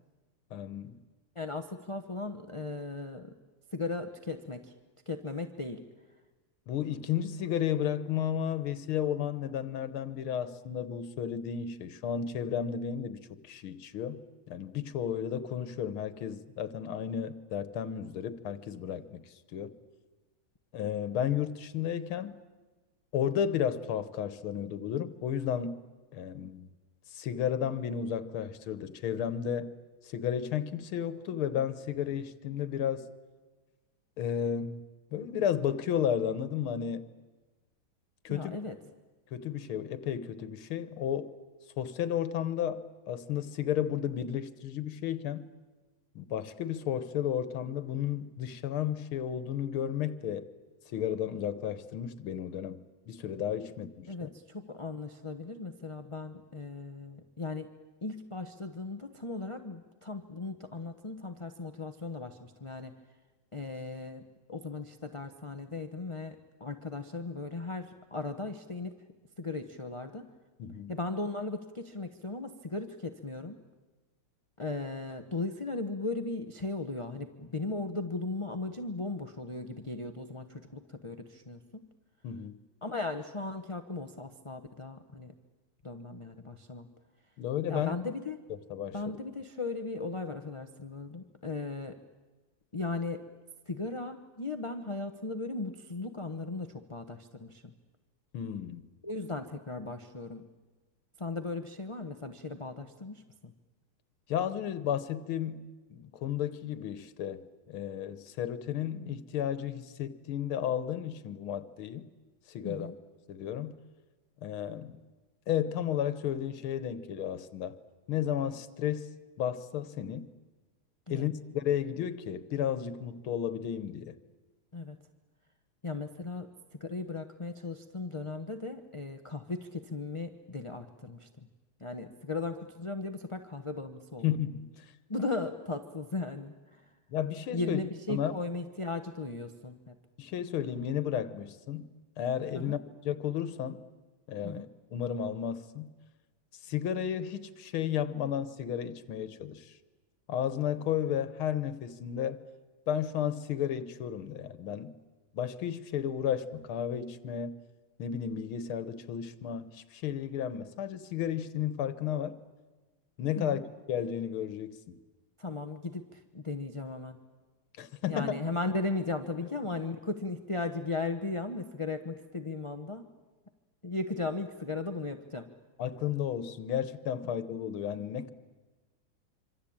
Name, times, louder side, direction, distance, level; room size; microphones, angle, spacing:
voice 1, 0.5-1.0 6.7-19.2 19.5-19.7 20.7-22.4 23.1-25.8 26.1-26.7 27.1-29.8 30.0-33.1 34.2-34.8 35.1-37.1 38.2-38.5 39.3-41.3 41.8-45.5 46.2-50.5 50.9-54.3 70.6-70.9 82.2-82.6 87.4-88.0 88.7-89.2 98.3-98.9 104.3-112.1 112.5-112.9 113.3-113.7 114.4-114.9 115.5-117.8 118.1-119.1 119.4-120.3 121.1-124.2 134.2-134.7 137.1-137.8 138.1-138.3 140.2-141.9 142.2-142.8 143.0-143.8 144.3-145.9 146.6-149.7 150.3-152.4 152.9-154.9 155.3-157.6 158.0-162.4 163.2-165.0 167.8-168.3 175.8-178.3, left 9 dB, 80° left, 2.0 m, -33 dB
voice 2, 1.3-3.3 3.7-4.7 5.1-5.8 38.3-38.8 54.1-57.7 58.0-62.9 63.5-64.2 64.5-69.0 69.4-70.3 70.9-73.6 74.6-81.8 82.8-85.3 85.8-86.9 87.7-88.4 88.9-92.0 92.7-93.2 93.7-97.7 99.0-100.4 101.2-103.5 112.6-113.0 121.1-121.3 124.7-125.0 125.8-131.5 131.8-134.3 135.1-136.8 137.5-139.9 142.5-142.8 144.4-144.6 163.4-163.6 165.4-167.2 168.1-173.0 173.8-175.5, left 3 dB, 25° left, 0.7 m, -37 dB
26.0 x 25.0 x 8.8 m
omnidirectional pair, 2.3 m